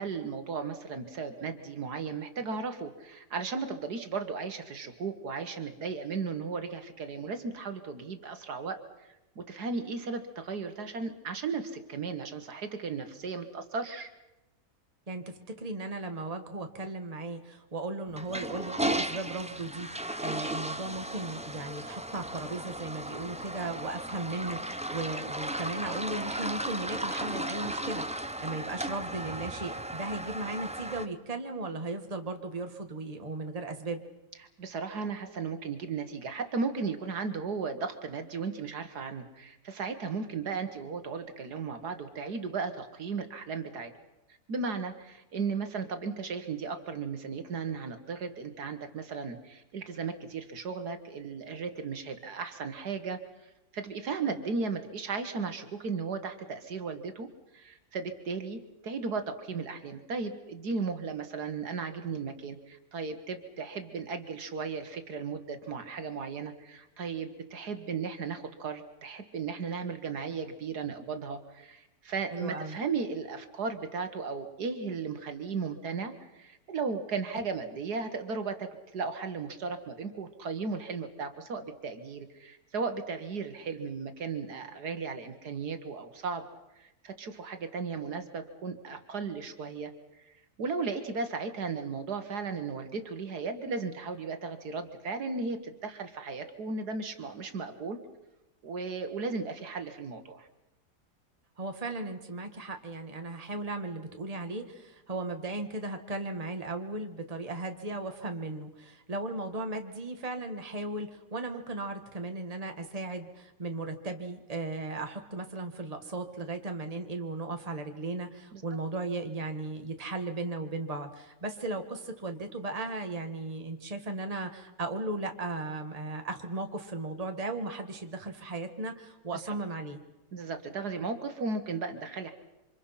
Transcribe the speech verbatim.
هل الموضوع مثلًا بسبب مادي معيّن محتاجة أعرفه، علشان ما تفضليش برضه عايشة في الشكوك وعايشة متضايقة منه إن هو رجع في كلامه، لازم تحاولي تواجهيه بأسرع وقت، وتفهمي إيه سبب التغيُّر ده عشان عشان نَفْسِك كمان، عشان صحتِك النفسية ما تتأثّرش. يعني تفتكري إن أنا لمّا أواجهه وأتكلّم معاه وأقول له إن هو يقول لي إيه أسباب رفضه دي، آآ الموضوع ممكن يعني يتحط على الترابيزة زي ما بيقولوا كده وأفهم منّه، و وكمان أقول له إن إحنا ممكن نلاقي حل لأي مشكلة، ما يبقاش رفض للا شيء، ده هيجيب معاه نتيجة ويتكلّم والّا هيفضل برضه بيرفض وي ومن غير أسباب؟ بصراحة أنا حاسة إنه ممكن يجيب نتيجة، حتى ممكن يكون عنده هو ضغط مادي وأنتِ مش عارفة عنه، فساعتها ممكن بقى أنتِ وهو تقعدوا تتكلموا مع بعض وتعيدوا بقى تقييم الأحلام بتاعتكم، بمعنى إن مثلًا طَب أنت شايف إن دي أكبر من ميزانيتنا، إن هنضغط، أنت عندك مثلًا التزامات كتير في شغلك، ال الراتب مش هيبقى أحسن حاجة، فتبقي فاهمة الدنيا، ما تبقيش عايشة مع شكوك إن هو تحت تأثير والدته، فبالتالي تعيدوا بقى تقييم الأحلام، طيب ادّيني مهلة مثلًا، أنا عاجبني المكان، طيب تب تحب نأجّل شوية الفكرة لمدة مع حاجة معيّنة، طيب تحب إن إحنا ناخد قرض، تحب إن إحنا نعمل جمعية كبيرة نقبضها، حلو فأمّا أوي. تفهمي الأفكار بتاعته أو إيه اللي مخلّيه ممتنع، لو كان حاجة مادية هتقدروا بقى تك تلاقوا حل مشترك ما بينكم وتقيّموا الحلم بتاعكم، سواء بالتأجيل، سواء بتغيير الحلم من مكان آآ غالي على إمكانياته أو صعب، فتشوفوا حاجة تانية مناسبة تكون أقل شوية، ولو لقيتِ بقى ساعتها إن الموضوع فعلًا إن والدته ليها يد، لازم تحاولي بقى تاخدي رَد فعل إن هي بتتدخّل في حياتكم وإن ده مش م مش مقبول و ولازم يبقى في حل في الموضوع. هو فعلًا أنتِ معاكِ حق، يعني أنا هاحاول أعمل اللي بتقولي عليه، هو مبدئيًا كده هاتكلم معاه الأول بطريقة هادية وأفهم منه، لو الموضوع مادي فعلًا نحاول، وأنا ممكن أعرض كمان إن أنا أساعد من مرتبي، آآ أحط مثلًا في الأقساط لغاية أمّا ننقل ونُقف على رجلينا، بالضبط. والموضوع ي يعني يتحل بيننا وبين بعض، بس لو قصة والدته بقى يعني أنتِ شايفة إن أنا أقول له لأ، آمم آخد موقف في الموضوع ده وما حدش يتدخل في حياتنا وأصمم بالضبط. عليه. بالضبط، تاخدي موقِف وممكن بقى تدخّلي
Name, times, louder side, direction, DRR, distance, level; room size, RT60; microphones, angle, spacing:
voice 1, 0.0-14.1 34.6-43.9 44.5-57.3 57.5-86.5 86.8-89.9 90.2-98.0 98.6-100.5 118.5-118.6 129.3-129.4 130.3-132.3, right 4 dB, 70° right, 8 dB, 2.0 m, -36 dB
voice 2, 15.1-34.0 72.3-72.8 101.6-130.0, right 2 dB, 25° right, 5 dB, 1.7 m, -36 dB
Toilet flush, 18.1-31.1, right 1 dB, 10° right, 0.4 m, -35 dB
28.0 x 25.5 x 5.8 m, 0.96 s
omnidirectional pair, 1.7 m